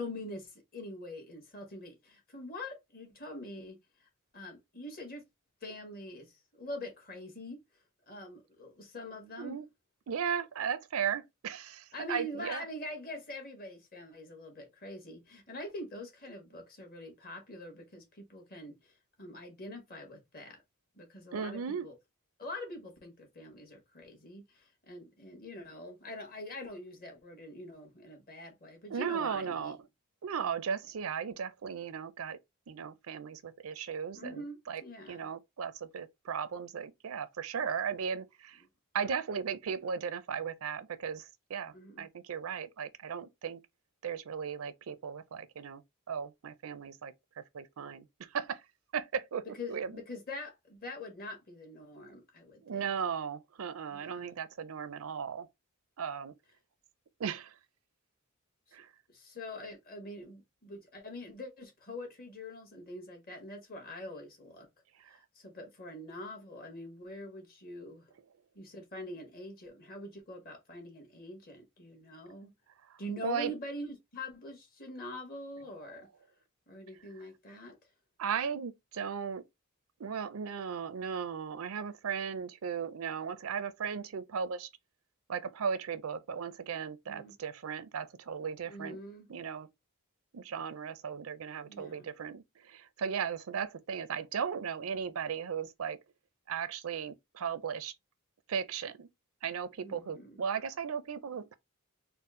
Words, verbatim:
I don't mean this any way insulting, but from what you told me, um, you said your family is a little bit crazy. Um, some of them. Yeah, that's fair. I mean, I, yeah. I mean, I guess everybody's family is a little bit crazy, and I think those kind of books are really popular because people can um, identify with that. Because a lot mm-hmm. of people, a lot of people think their families are crazy, and and you know, I don't, I, I don't use that word in you know in a bad way, but you no, know what no, I mean. no, just yeah, you definitely you know got you know families with issues mm-hmm. and like yeah. you know lots of big problems. Like yeah, for sure. I mean. I definitely think people identify with that because, yeah, mm-hmm. I think you're right. Like, I don't think there's really like people with like, you know, oh, my family's like perfectly fine. because have... because that that would not be the norm, I would think. No, uh-uh. I don't think that's the norm at all. Um, so, I, I mean, which, I mean, there's poetry journals and things like that, and that's where I always look. So, but for a novel, I mean, where would you... You said finding an agent. How would you go about finding an agent? Do you know? Do you know well, anybody I, who's published a novel or or anything like that? I don't. Well, no, no. I have a friend who no. Once I have a friend who published like a poetry book, but once again, that's mm-hmm. different. That's a totally different, mm-hmm. you know, genre. So they're going to have a totally yeah. different. So yeah. So that's the thing is I don't know anybody who's like actually published fiction. I know people who, well, I guess I know people who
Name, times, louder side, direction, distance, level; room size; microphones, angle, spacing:
voice 1, 0.0-5.3 5.6-7.6 8.1-9.6 11.9-20.6 20.9-22.0 22.4-29.7 34.1-35.2 41.7-42.1 49.5-52.9 53.9-54.3 58.7-58.8 59.1-64.7 65.1-68.1 68.5-72.5 73.0-76.1 76.7-77.8 87.0-87.3 88.6-89.3 91.6-92.1 99.8-100.4, left 1 dB, 45° left, 1.6 m, -44 dB
voice 2, 10.1-12.6 21.3-21.9 28.9-29.8 30.2-32.4 32.7-34.8 35.1-38.6 38.9-43.6 44.0-45.8 46.1-48.6 48.9-50.0 52.6-55.5 56.0-56.3 57.2-57.6 58.7-58.9 65.0-65.2 72.9-73.0 73.2-73.5 78.2-79.4 80.0-84.7 85.3-89.0 89.3-89.7 90.3-96.0 96.5-97.9 98.5-99.1 99.4-101.5, right 7 dB, 70° right, 0.5 m, -36 dB
4.1 x 2.1 x 3.7 m
head